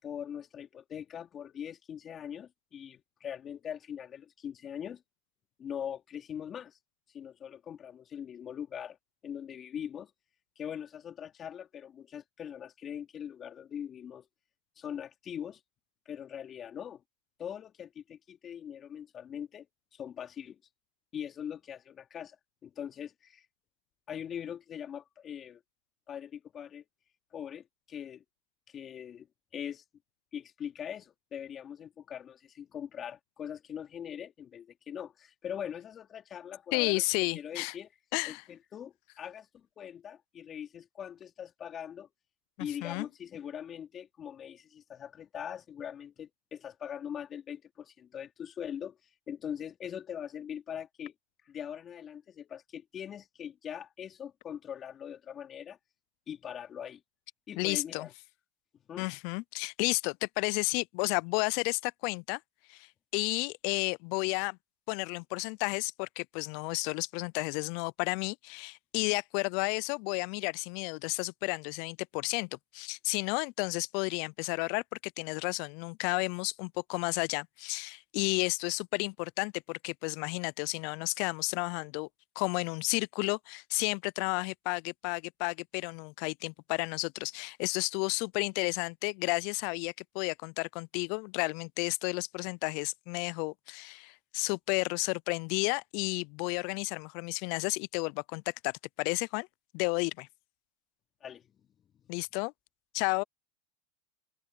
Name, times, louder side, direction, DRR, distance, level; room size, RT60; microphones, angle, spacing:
voice 1, 0.0-5.0 5.6-6.8 7.1-9.0 9.2-10.1 10.6-14.3 14.8-15.6 16.0-17.0 17.4-19.7 19.9-20.6 21.1-22.4 22.6-23.4 24.1-25.6 26.1-26.8 27.3-28.2 28.7-29.3 29.5-29.8 30.3-37.0 37.3-37.9 38.3-42.1 42.6-49.0 49.3-51.1 51.4-55.8 56.3-57.0 57.5-58.1 58.9-59.1 101.2-101.5, left 9 dB, 35° left, 3.2 m, -41 dB
voice 2, 36.7-37.7 38.1-38.4 42.6-43.1 57.6-58.1 59.0-62.4 62.7-64.6 64.9-82.1 82.4-99.5 99.7-100.3 102.1-102.5 102.9-103.2, left 32 dB, 60° left, 0.3 m, -32 dB
open air
supercardioid pair, 115°, 0 cm